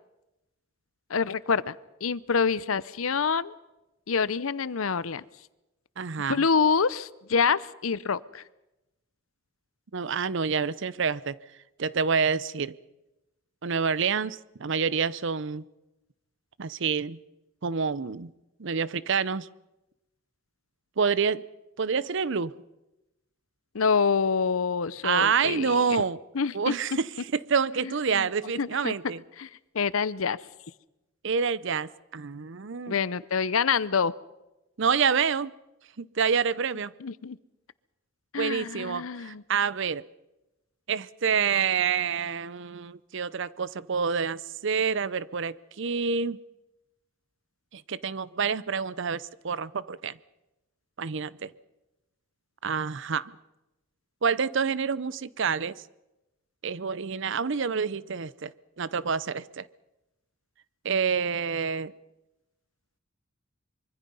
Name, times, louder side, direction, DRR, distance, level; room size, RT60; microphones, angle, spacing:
voice 1, 1.1-1.8 2.0-3.5 4.1-5.2 6.3-8.4 23.7-26.0 26.3-26.7 27.8-28.3 28.6-28.9 29.4-29.5 29.7-30.4 32.9-34.1 37.0-37.4 38.3-39.4, left 5 dB, 90° left, 19 dB, 0.7 m, -26 dB
voice 2, 6.0-6.4 9.9-11.4 11.8-12.7 13.6-15.6 16.6-17.2 17.6-18.3 18.6-19.5 21.0-21.4 21.8-22.5 25.0-26.2 26.5-29.2 31.2-33.0 34.8-35.5 36.0-36.9 38.4-40.0 40.9-46.4 47.7-50.2 51.0-51.5 52.6-53.3 54.2-55.8 56.6-59.7 60.8-61.9, right 6 dB, 65° right, 19 dB, 0.7 m, -28 dB
24.5 x 23.5 x 5.5 m, 0.98 s
head